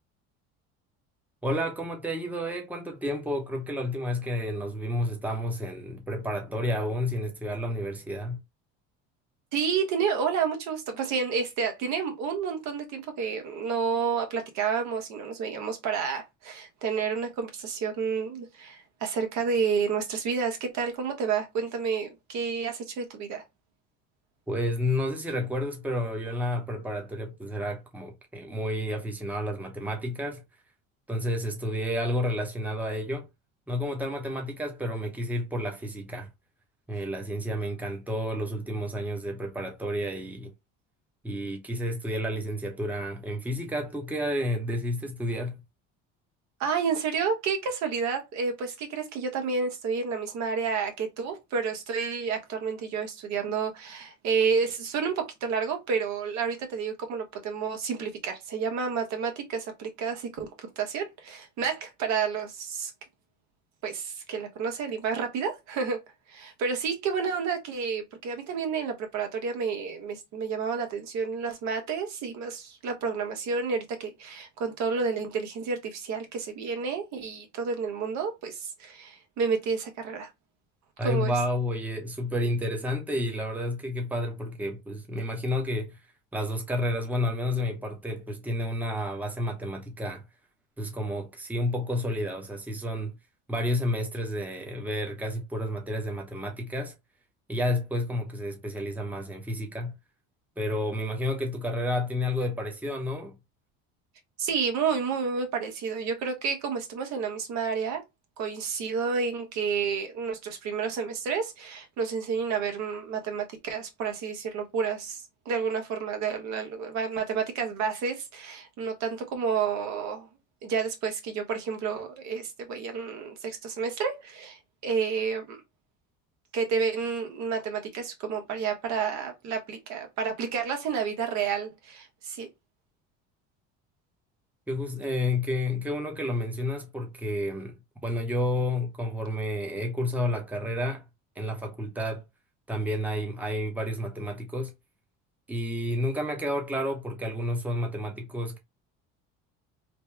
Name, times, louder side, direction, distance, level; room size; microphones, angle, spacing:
voice 1, 1.4-8.4 24.5-30.4 31.1-33.3 33.7-36.3 36.9-40.5 41.2-45.6 81.0-86.0 86.3-90.2 90.8-93.1 93.5-96.9 97.5-99.9 100.6-103.4 134.7-137.7 138.0-141.0 141.4-142.2 142.7-144.7 145.5-148.6, left 1 dB, 5° right, 0.9 m, -30 dB
voice 2, 9.5-23.4 46.6-62.9 63.8-66.0 66.3-80.3 81.0-81.3 104.4-108.0 108.4-120.3 120.6-125.6 126.5-132.5, right 6 dB, 65° right, 1.3 m, -30 dB
3.3 x 2.2 x 3.3 m
cardioid pair, 110°, 30 cm